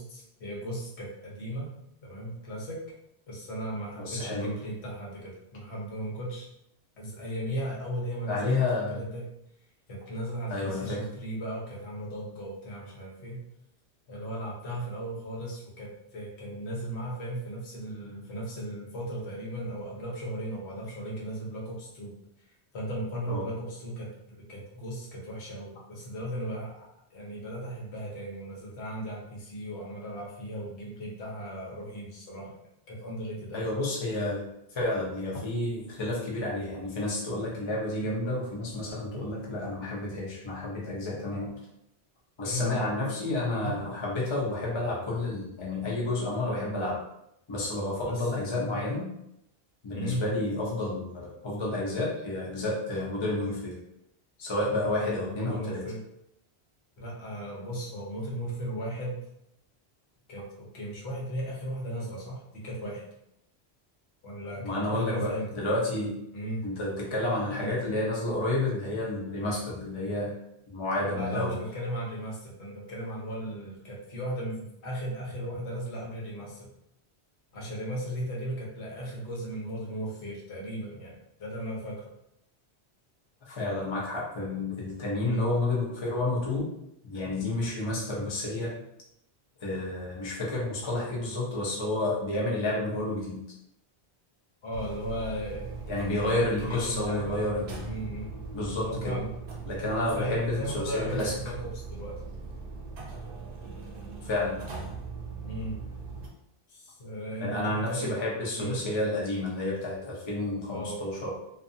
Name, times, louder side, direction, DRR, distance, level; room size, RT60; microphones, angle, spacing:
voice 1, 0.0-1.7 2.0-2.8 3.3-6.5 7.0-8.6 8.9-9.2 9.9-13.4 14.1-22.1 22.7-26.8 27.1-32.5 32.9-33.7 42.4-43.1 43.5-43.8 48.1-48.2 48.6-48.8 49.9-50.2 55.0-56.0 57.0-59.2 60.3-63.0 64.2-65.5 66.3-66.6 67.5-67.8 71.1-76.7 77.5-82.1 85.2-85.5 94.6-95.8 96.2-97.5 97.8-98.3 98.8-99.3 100.1-102.2 105.4-105.8 106.7-108.1 108.6-108.8 110.7-111.0, right 1 dB, 85° left, -4 dB, 1.1 m, -36 dB
voice 2, 4.0-4.5 8.3-9.0 10.5-11.0 23.3-23.5 33.5-41.5 42.4-47.0 47.5-49.1 49.8-53.8 54.4-55.8 64.6-66.2 66.6-70.4 70.7-71.6 83.5-86.7 87.0-88.8 89.6-93.4 95.9-97.7 98.5-99.2 99.7-101.3 104.2-104.7 107.4-111.3, left 2 dB, 35° left, -4 dB, 0.5 m, -30 dB
sound 1, 94.7-106.3, right 3 dB, 65° right, 0.7 m, -40 dB
2.5 x 2.4 x 2.6 m, 0.81 s
omnidirectional pair, 1.1 m